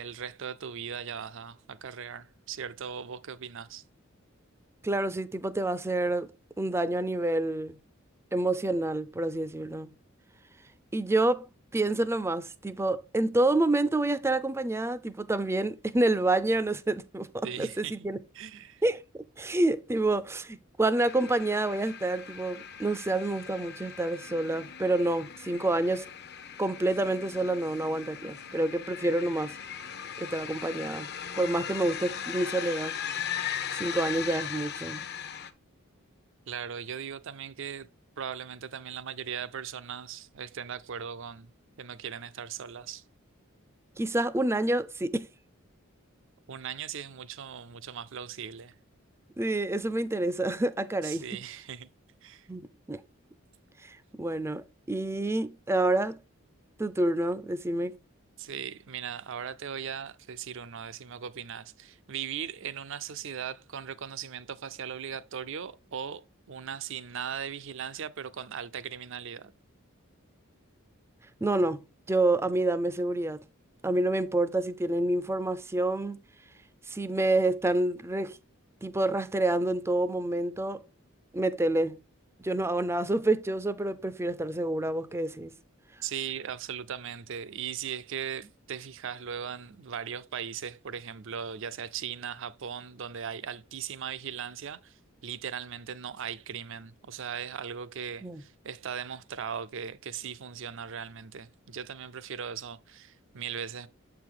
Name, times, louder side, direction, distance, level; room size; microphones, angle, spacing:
voice 1, 0.0-3.8 17.4-18.1 18.3-18.8 36.5-37.9 38.2-41.5 41.8-43.0 46.5-48.7 51.0-51.9 52.2-52.5 58.4-66.2 66.5-69.5 86.0-103.9, right 8 dB, 65° right, 0.5 m, -38 dB
voice 2, 4.8-6.3 6.6-7.8 8.3-9.9 10.9-18.2 18.8-19.0 19.4-26.1 26.6-29.5 30.2-31.1 31.4-32.9 33.7-35.0 44.0-45.3 49.4-51.3 52.5-53.0 53.8-56.2 56.8-57.9 71.4-71.8 72.1-73.4 73.8-76.2 76.9-78.4 78.8-80.8 81.3-82.0 82.4-85.5 98.2-98.4, right 2 dB, 10° right, 0.4 m, -28 dB
sound 1, 21.0-35.5, left 8 dB, 50° left, 0.7 m, -39 dB
7.6 x 4.7 x 3.7 m
head